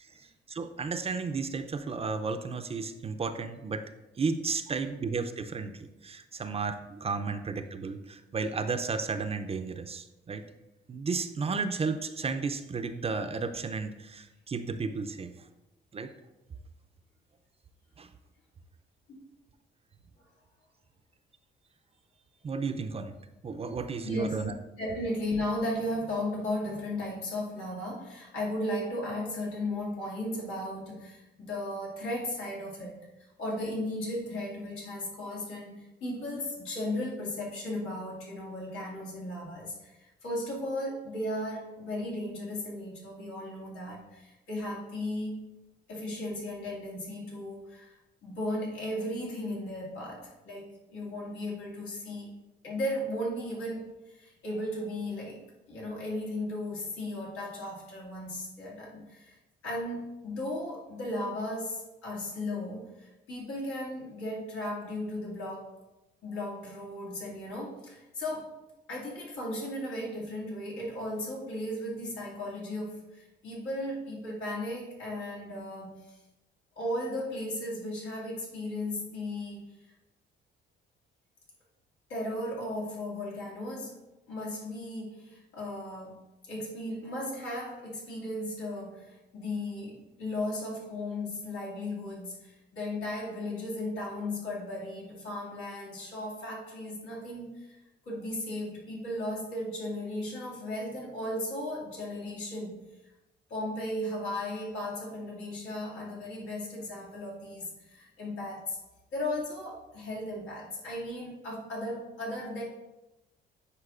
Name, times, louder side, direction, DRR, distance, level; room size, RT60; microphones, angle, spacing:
voice 1, 0.5-3.8 4.2-10.4 10.9-15.3 15.9-16.1 18.0-18.1 22.4-23.1 23.4-24.5, right 4 dB, 30° right, 8 dB, 0.4 m, -33 dB
voice 2, 24.0-24.4 24.8-33.0 33.4-45.4 45.9-47.9 48.2-52.3 52.6-53.9 54.1-55.4 55.7-59.3 59.6-65.7 66.2-68.5 68.9-76.2 76.8-79.6 82.1-84.0 84.3-86.2 86.4-97.7 98.1-102.8 103.5-108.8 109.1-112.6, left 1 dB, 90° left, -5 dB, 2.2 m, -36 dB
9.7 x 4.6 x 2.4 m, 1.0 s
cardioid pair, 90°, 20 cm